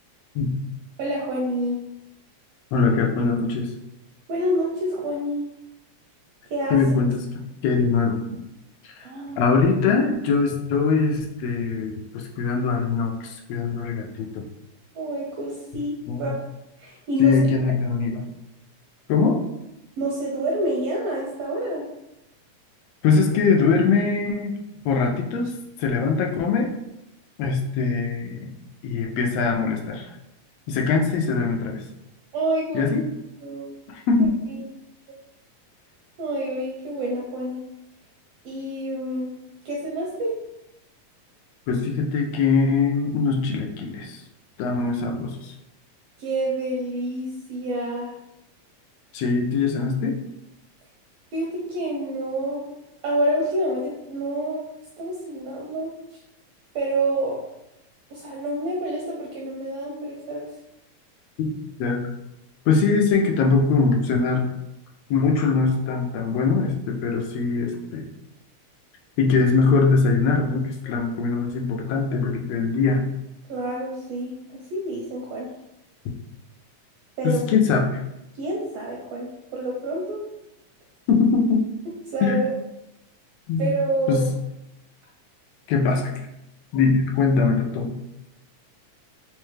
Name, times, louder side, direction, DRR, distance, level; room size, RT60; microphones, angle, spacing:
voice 1, 1.0-1.8 4.3-5.4 6.5-6.8 9.0-9.4 14.9-16.3 16.8-17.3 20.0-21.9 32.3-32.9 33.4-33.7 34.2-34.6 36.2-37.6 38.4-39.3 39.6-40.4 46.2-48.1 51.3-52.6 53.0-54.7 55.0-55.9 56.7-57.4 58.1-60.5 73.5-74.3 74.7-75.5 77.2-77.4 78.4-80.2 81.9-82.5 83.6-84.2, right 1 dB, 75° right, -3 dB, 1.5 m, -27 dB
voice 2, 2.7-3.7 6.7-7.2 7.6-8.2 9.0-9.1 9.4-14.3 16.1-16.3 17.2-18.2 19.1-19.4 23.0-24.6 24.8-25.5 25.8-26.7 27.4-28.5 28.8-30.1 30.7-31.8 32.7-33.0 33.9-34.4 41.7-44.2 44.6-45.5 49.1-50.1 61.4-61.5 61.8-62.1 62.7-64.5 65.1-68.0 69.2-73.0 77.2-78.0 81.1-81.6 82.2-82.4 83.5-83.7 84.1-84.3 85.7-86.3 86.7-88.0, left 4 dB, 80° left, 1 dB, 1.5 m, -22 dB
4.6 x 2.2 x 3.1 m, 0.86 s
omnidirectional pair, 3.3 m